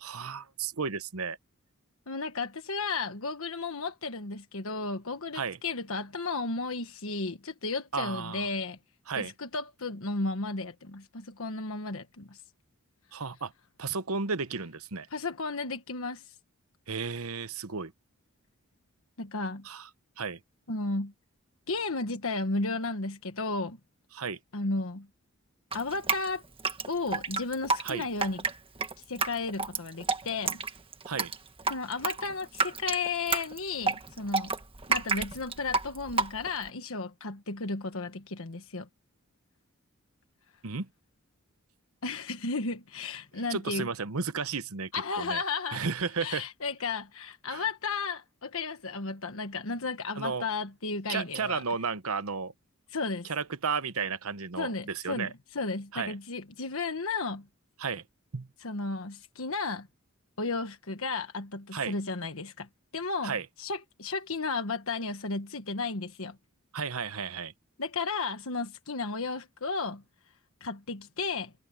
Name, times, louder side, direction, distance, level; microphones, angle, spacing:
voice 1, 0.0-1.4 5.3-5.6 7.9-8.5 9.1-9.3 13.1-13.5 13.8-15.1 16.9-17.9 19.6-19.9 20.2-20.4 24.1-24.4 27.8-28.1 31.1-31.3 40.6-40.9 43.5-45.4 45.7-46.5 47.5-47.6 50.2-50.4 51.1-52.5 53.3-55.3 55.9-56.1 57.8-58.0 58.3-58.5 61.7-61.9 63.2-63.5 66.7-67.5, right 5 dB, 75° right, 1.0 m, -33 dB
voice 2, 2.1-8.8 9.2-12.4 15.1-16.3 19.2-19.6 20.7-21.1 21.7-23.8 24.5-25.1 25.7-26.4 26.9-28.4 29.1-30.6 31.7-34.5 34.9-38.9 42.0-43.9 44.9-45.8 46.2-51.6 52.9-53.3 54.6-57.5 58.6-59.9 60.4-62.7 62.9-66.4 67.8-70.0 70.6-71.5, left 3 dB, 70° left, 1.4 m, -33 dB
Drip, 25.7-36.7, right 4 dB, 25° right, 1.6 m, -31 dB
head